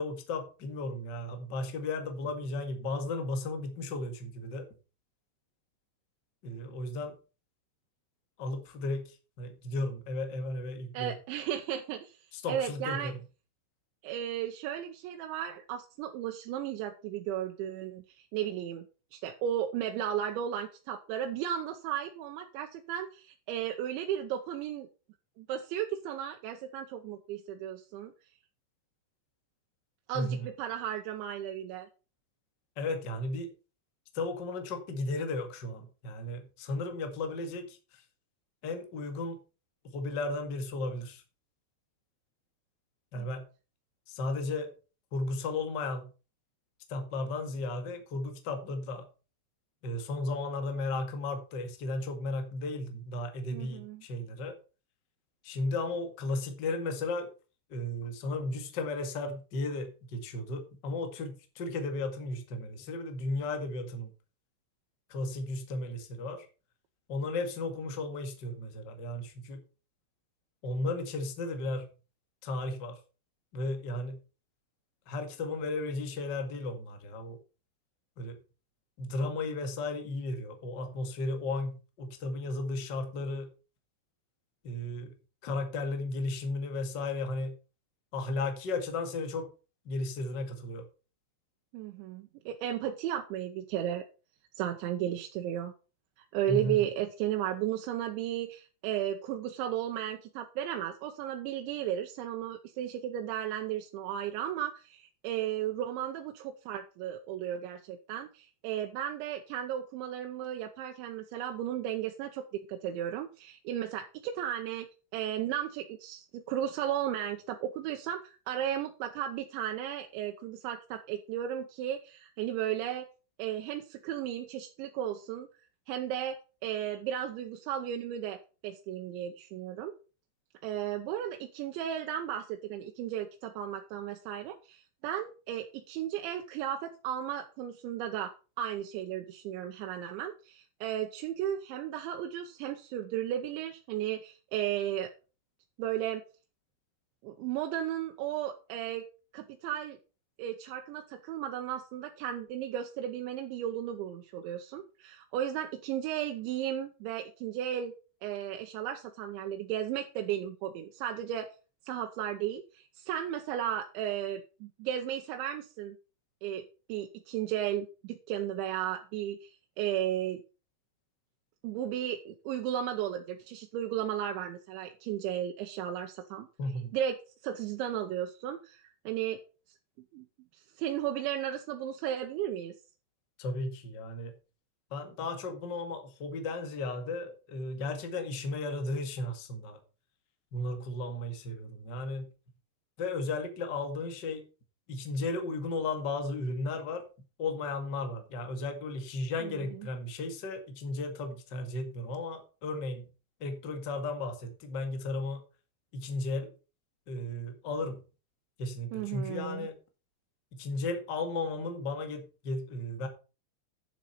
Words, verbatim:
O kitap bilmiyorum ya. Başka bir yerde bulamayacağın gibi. Bazılarının basımı bitmiş oluyor çünkü bir de. Ee, o yüzden alıp direkt hani gidiyorum eve hemen eve E yüklüyorum. Evet, Stokçuluk yani, yapıyorum. eee, şöyle bir şey de var, aslında ulaşılamayacak gibi gördüğün, ne bileyim, işte, o meblağlarda olan kitaplara bir anda sahip olmak gerçekten, eee, öyle bir dopamin basıyor ki sana, gerçekten çok mutlu hissediyorsun. Hı Azıcık hı. bir para harcamayla bile. Evet, yani bir kitap okumanın çok bir gideri de yok şu an. Yani sanırım yapılabilecek en uygun hobilerden birisi olabilir. Yani ben sadece kurgusal olmayan kitaplardan ziyade kurgu kitapları da e, son zamanlarda merakım arttı. Eskiden çok meraklı değildim daha Hı edebi hı. şeylere. Şimdi ama o klasiklerin mesela e, sanırım yüz temel eser diye de geçiyordu. Ama o Türk Türk edebiyatının yüz temel eseri bir de dünya edebiyatının klasik yüz temel eseri var. Onların hepsini okumuş olmayı istiyorum mesela. Yani çünkü onların içerisinde de birer tarih var. Ve yani her kitabın verebileceği şeyler değil onlar ya. O böyle dramayı vesaire iyi veriyor. O atmosferi, o an o kitabın yazıldığı şartları, e, karakterlerin gelişimini vesaire hani ahlaki açıdan seni çok geliştirdiğine katılıyor. Hı hı. E, empati yapmayı bir kere zaten geliştiriyor. Hı Öyle hı. bir etkeni var. Bunu sana bir, eee, kurgusal olmayan kitap veremez. O sana bilgiyi verir. Sen onu istediğin şekilde değerlendirirsin, o ayrı ama, eee, romanda bu çok farklı oluyor gerçekten. Eee, ben de kendi okumalarımı yaparken mesela bunun dengesine çok dikkat ediyorum. İii, mesela iki tane, eee, non kurgusal olmayan kitap okuduysam araya mutlaka bir tane, eee, kurgusal kitap ekliyorum ki, hani, böyle, eee, hem sıkılmayayım, çeşitlilik olsun hem de, eee, biraz duygusal yönümü de besleyeyim diye düşünüyorum. Eee, bu arada ikinci elden bahsettik, hani, ikinci el kitap almaktan vesaire. Ben, eee, ikinci el kıyafet alma konusunda da aynı şeyleri düşünüyorum hemen hemen. Eee, çünkü hem daha ucuz hem sürdürülebilir. Hani, eee, böyle modanın o, eee, kapital, eee, çarkına takılmadan aslında kendini gösterebilmenin bir yolunu bulmuş oluyorsun. O yüzden ikinci el giyim ve ikinci el, eee, eşyalar satan yerleri gezmek de benim hobim. Sadece sahaflar değil. Sen mesela, eee, gezmeyi sever misin? Eee, bir ikinci el dükkânını veya bir, eee, bu bir uygulama da olabilir. Çeşitli uygulamalar var mesela ikinci el eşyalar satan. Hı hı. Direkt satıcıdan alıyorsun. Hani senin hobilerin arasında bunu sayabilir miyiz? Tabii ki yani ben daha çok bunu ama hobiden ziyade e, gerçekten işime yaradığı için aslında bunları kullanmayı seviyorum. Yani ve özellikle aldığın şey ikinci ele uygun olan bazı ürünler var, olmayanlar var. Yani özellikle öyle Hı hijyen hı. gerektiren bir şeyse ikinci el tabii ki tercih etmiyorum ama örneğin elektro gitardan bahsettik. Ben gitarımı ikinci el e, alırım Hı kesinlikle. Çünkü hı. yani ikinci el almamamın bana get, get- e,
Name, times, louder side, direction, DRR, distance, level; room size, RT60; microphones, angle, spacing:
voice 1, 0.0-4.7 6.4-7.1 8.4-11.1 12.3-13.2 30.1-30.5 32.8-33.5 34.1-38.0 38.6-39.4 39.9-41.2 43.1-43.5 44.1-44.7 45.1-46.1 46.9-49.1 49.8-54.6 55.4-57.3 57.7-64.1 65.1-66.5 67.1-69.6 70.6-71.9 72.4-73.0 73.5-74.2 75.1-77.4 78.2-78.4 79.0-83.5 84.6-85.1 85.4-87.6 88.1-89.5 89.8-90.8 96.5-96.8 176.6-176.9 183.4-184.3 184.9-189.8 190.5-192.3 193.0-194.4 194.9-197.0 197.4-203.1 203.4-205.4 205.9-206.5 207.1-208.0 208.6-209.8 210.5-213.1, left 2 dB, 55° left, 6 dB, 1.2 m, -35 dB
voice 2, 10.9-12.2 12.5-13.1 14.0-18.0 18.3-18.9 19.1-24.9 25.4-28.1 30.1-31.9 43.2-43.3 53.5-54.0 91.7-94.1 94.6-95.7 96.2-114.9 115.1-123.1 123.4-125.5 125.9-126.4 126.6-128.4 128.6-129.9 130.6-138.3 138.6-145.1 145.8-146.2 147.2-149.0 149.3-150.0 150.4-157.9 158.2-161.5 161.9-166.0 166.4-166.6 166.9-170.4 171.6-176.5 176.9-177.2 177.4-179.4 180.1-180.3 180.5-182.7 199.4-199.7 208.9-209.7, right 11 dB, 85° right, 4 dB, 3.2 m, -34 dB
9.7 x 7.5 x 5.5 m, 0.33 s
omnidirectional pair, 5.3 m